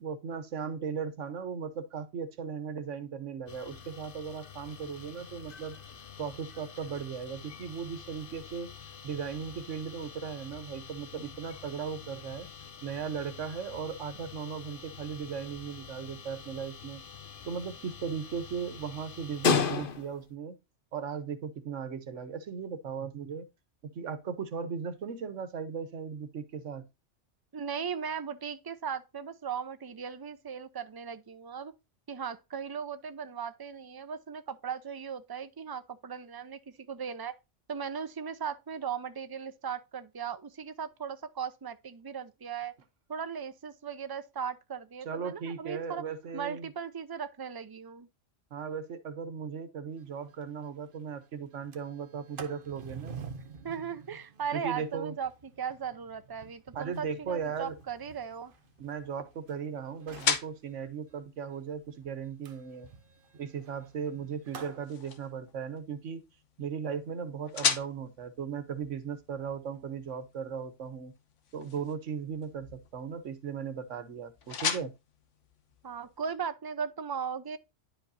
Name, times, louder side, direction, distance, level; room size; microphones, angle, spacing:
voice 1, 0.0-5.8 6.2-8.7 9.0-12.5 12.8-17.0 17.5-20.6 20.9-23.4 23.9-26.8 45.0-46.7 48.5-53.2 54.5-55.1 56.7-57.7 58.8-62.9 63.3-66.2 66.6-71.1 71.5-74.9, right 6 dB, 80° right, 1.3 m, -37 dB
sound 1, 3.5-20.3, left 5 dB, 50° left, 1.0 m, -39 dB
voice 2, 27.5-31.7 32.1-36.6 36.9-37.4 37.7-42.7 43.1-46.0 46.3-48.1 53.6-58.5 75.8-77.6, right 7 dB, 25° right, 0.5 m, -37 dB
Sliding door, 50.0-50.1 50.4-50.5 50.8-51.1 51.5-59.5 60.0-60.4 62.4-64.8, right 5 dB, 50° right, 1.1 m, -49 dB
sound 2, 57.5-76.4, left 6 dB, 80° left, 1.4 m, -40 dB
11.0 x 5.1 x 2.6 m
omnidirectional pair, 1.3 m